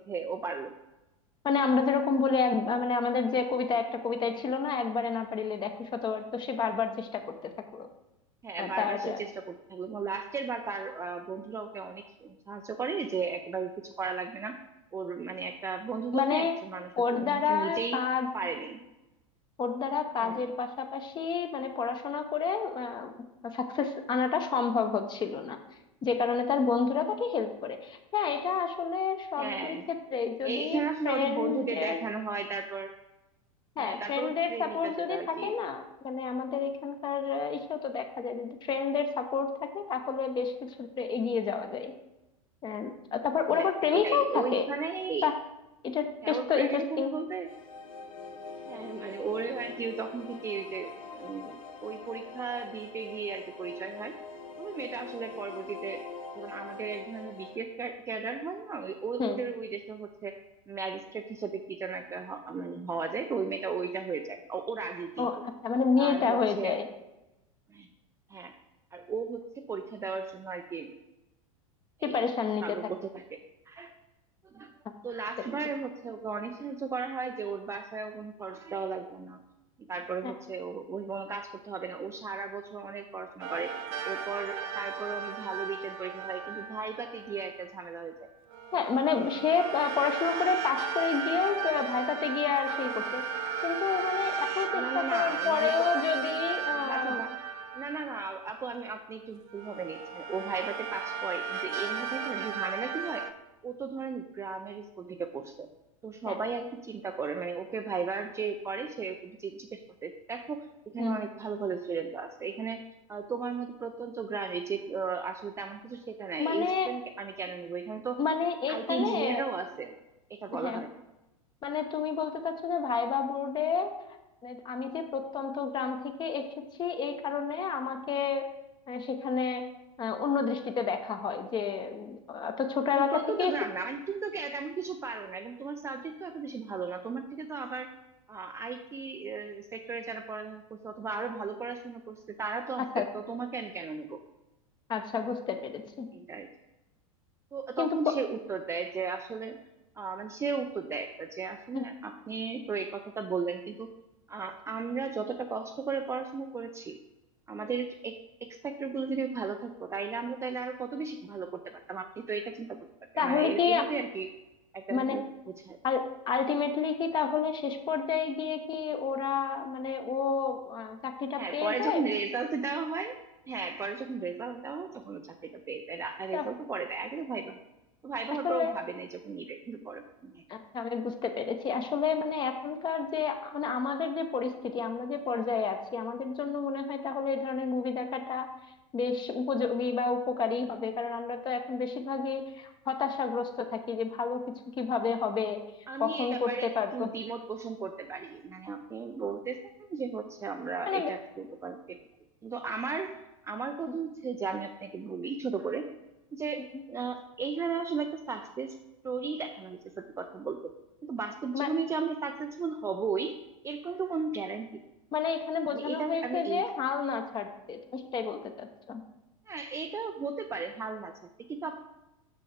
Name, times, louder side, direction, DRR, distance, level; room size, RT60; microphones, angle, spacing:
voice 1, 0.1-0.7 8.4-14.6 14.9-18.0 18.3-18.8 20.2-20.4 29.4-29.9 30.4-32.9 33.8-35.5 43.5-45.3 46.2-47.5 48.7-54.1 54.6-56.0 56.4-60.3 60.7-65.4 66.0-66.8 67.7-67.9 68.3-68.5 68.9-70.9 72.0-72.3 72.6-73.4 73.7-73.9 74.4-74.7 75.0-79.4 79.8-83.7 84.0-88.1 94.7-96.0 96.7-97.3 97.7-103.3 103.6-105.7 106.0-110.6 110.9-112.8 113.1-118.2 118.7-119.9 120.3-120.9 132.9-137.9 138.3-144.2 146.1-146.5 147.5-149.6 150.0-153.9 154.3-157.0 157.5-158.1 158.4-162.8 163.1-164.3 164.7-165.8 171.4-173.2 173.5-177.6 178.0-180.4 195.9-202.0 202.4-203.2 203.5-205.9 206.3-208.8 209.0-210.7 211.0-213.3 213.6-214.9 215.7-216.9 219.5-221.1 221.5-221.8, right 5 dB, 15° right, 6 dB, 0.4 m, -35 dB
voice 2, 1.4-7.9 8.6-9.2 16.1-16.5 17.0-18.3 19.6-23.1 23.4-25.6 26.0-29.8 30.1-32.0 33.8-41.9 42.6-44.7 45.2-45.3 45.8-47.1 59.2-59.4 65.2-65.4 65.6-66.9 72.0-72.8 80.2-80.3 88.7-97.2 106.3-106.4 111.0-111.2 116.4-116.9 118.2-119.4 120.6-120.8 121.6-123.9 124.4-126.4 126.8-128.5 128.9-129.6 130.0-133.5 142.9-143.0 144.9-146.1 147.8-147.9 151.7-151.9 163.2-163.8 164.9-165.2 165.8-166.0 166.3-172.0 176.3-176.4 178.4-178.7 180.5-188.5 188.9-195.6 196.0-197.1 200.9-201.1 211.5-211.7 215.1-219.0, left 6 dB, 25° left, 7 dB, 0.8 m, -30 dB
sound 1, 47.5-57.6, left 4 dB, 65° left, 0.9 m, -44 dB
Khaen Symphony, 83.4-87.6 88.5-99.0 99.5-103.3, right 7 dB, 45° right, 0.7 m, -35 dB
6.4 x 6.2 x 4.3 m, 0.95 s
figure-of-eight pair, 90°, 18 cm